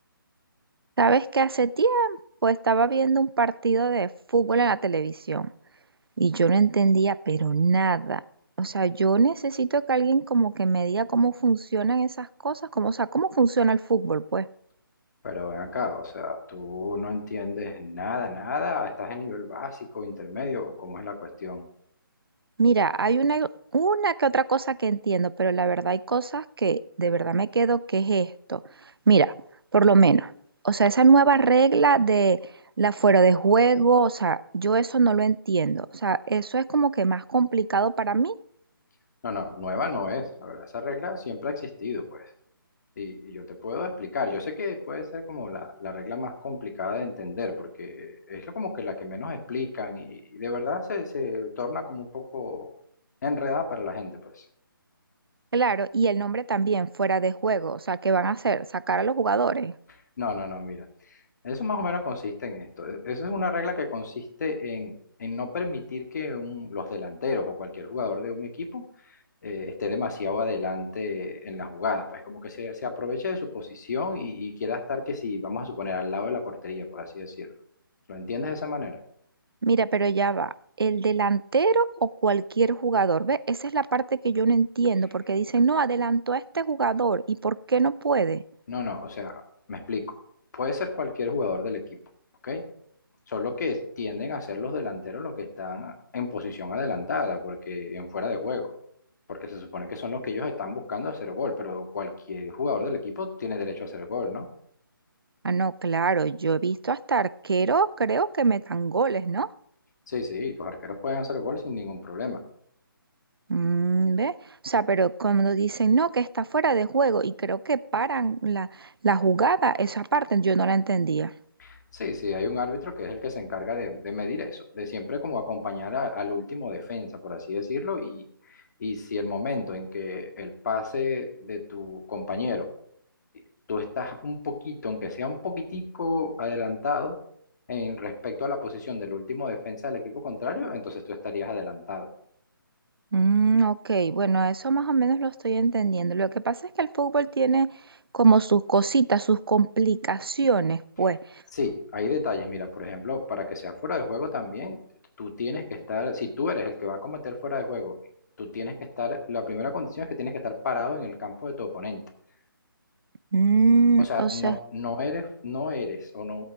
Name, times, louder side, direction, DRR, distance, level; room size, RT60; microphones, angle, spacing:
voice 1, 1.0-5.5 6.2-8.2 8.6-14.5 22.6-28.6 29.1-29.3 29.7-30.3 30.6-32.4 32.8-38.3 55.5-59.7 79.6-80.5 80.8-88.4 105.4-109.5 113.5-114.3 114.6-121.3 143.1-147.7 148.1-151.2 163.3-164.6, right 4 dB, 85° right, 18 dB, 0.5 m, -23 dB
voice 2, 15.2-21.6 39.2-42.3 43.0-52.7 53.2-54.4 60.2-68.8 69.1-69.2 69.4-77.5 78.1-79.0 88.7-89.4 89.7-90.1 90.5-91.8 92.4-92.6 93.3-98.7 99.3-104.5 110.1-112.4 121.6-128.2 128.5-132.7 133.7-137.2 137.7-142.1 151.5-154.8 155.2-158.0 158.4-162.0 164.0-166.4, left 4 dB, 50° left, 4 dB, 2.0 m, -31 dB
15.5 x 8.4 x 3.7 m, 0.66 s
figure-of-eight pair, 155°, 12 cm